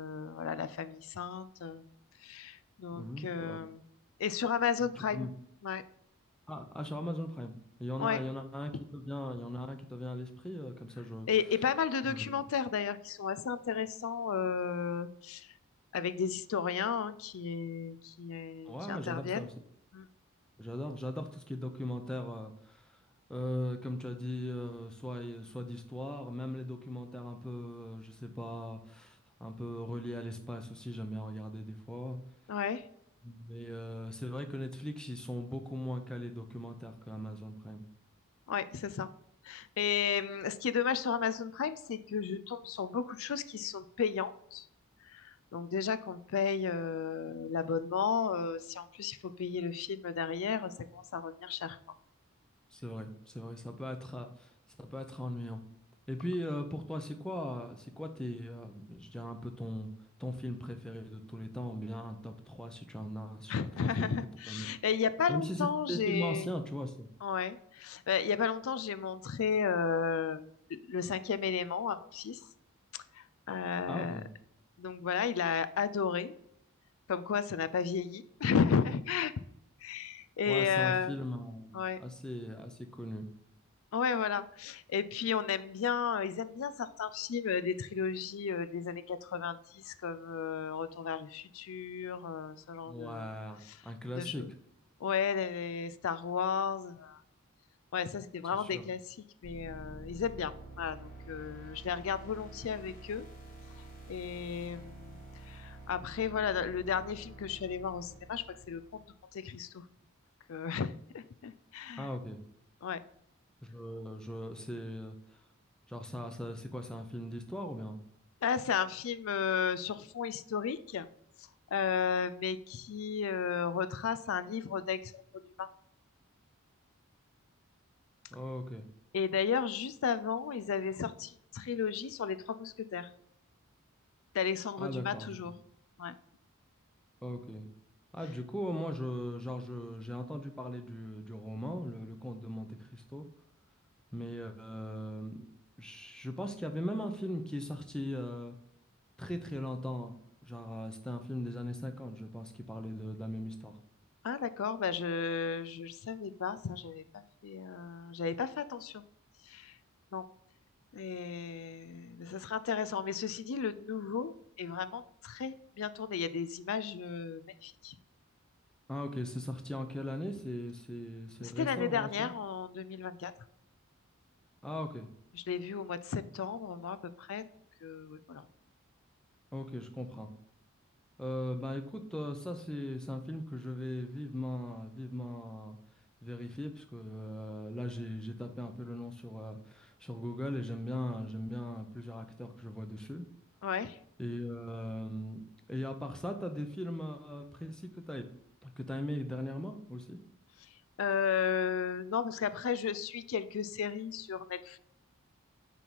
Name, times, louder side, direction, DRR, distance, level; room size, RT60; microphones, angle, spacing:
voice 1, 0.0-1.8 2.2-3.8 4.2-5.3 5.6-5.8 8.0-8.2 11.3-15.5 15.9-19.5 19.9-20.1 32.5-32.8 38.5-39.1 39.4-44.7 45.1-51.8 63.5-66.5 67.2-72.4 72.9-74.2 74.8-76.3 77.1-79.3 79.8-81.1 81.7-82.0 83.9-93.3 94.1-94.5 95.0-97.2 97.9-99.2 99.4-103.3 104.1-105.2 105.5-109.0 109.3-109.9 110.5-112.1 112.8-113.0 118.4-121.1 121.7-125.7 129.1-133.1 134.3-135.5 136.0-136.1 154.2-159.0 159.5-159.7 160.1-160.2 160.9-168.0 171.4-173.3 175.3-177.5 177.8-178.4 193.6-194.0 201.0-204.8, left 7 dB, 70° left, 15 dB, 0.4 m, -34 dB
voice 2, 2.9-3.6 5.1-5.3 6.5-11.3 12.1-12.4 18.7-19.5 20.6-23.0 23.3-32.2 33.2-37.8 52.7-54.5 54.8-55.6 56.1-59.9 60.2-64.2 64.4-64.7 65.3-67.1 73.9-74.3 80.5-83.3 92.9-94.4 98.5-98.9 112.0-112.4 113.6-115.4 115.9-118.0 128.3-128.9 134.8-135.4 137.2-137.7 138.1-143.3 144.1-145.5 145.8-148.5 149.2-150.2 150.4-153.8 168.9-172.4 174.6-175.1 179.5-180.3 181.2-185.8 186.2-193.2 194.2-195.4 195.7-198.2 198.6-200.2, left 1 dB, 5° left, 4 dB, 0.6 m, -39 dB
sound 1, 99.4-109.3, right 2 dB, 35° left, 1.2 m, -49 dB
5.4 x 4.6 x 4.1 m, 0.75 s
head